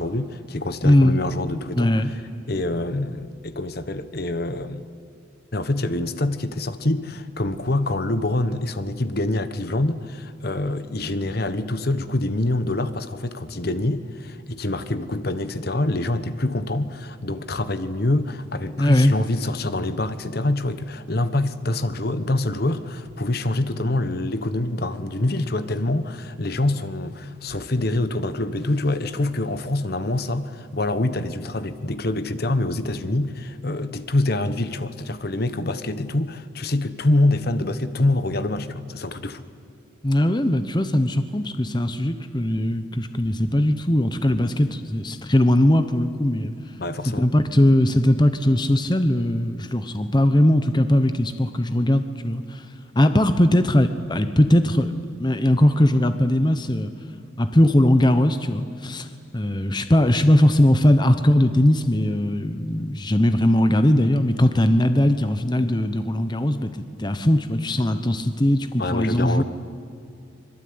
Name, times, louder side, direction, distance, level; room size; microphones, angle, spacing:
voice 1, 0.0-2.2 2.5-4.9 5.5-39.4 46.8-47.3 68.8-69.4, left 2 dB, 50° left, 1.2 m, -25 dB
voice 2, 0.8-1.2 1.7-2.1 18.8-19.1 40.0-46.5 47.1-52.7 52.9-56.9 57.4-59.1 59.3-69.4, left 1 dB, 20° left, 0.9 m, -20 dB
25.5 x 22.5 x 9.6 m
head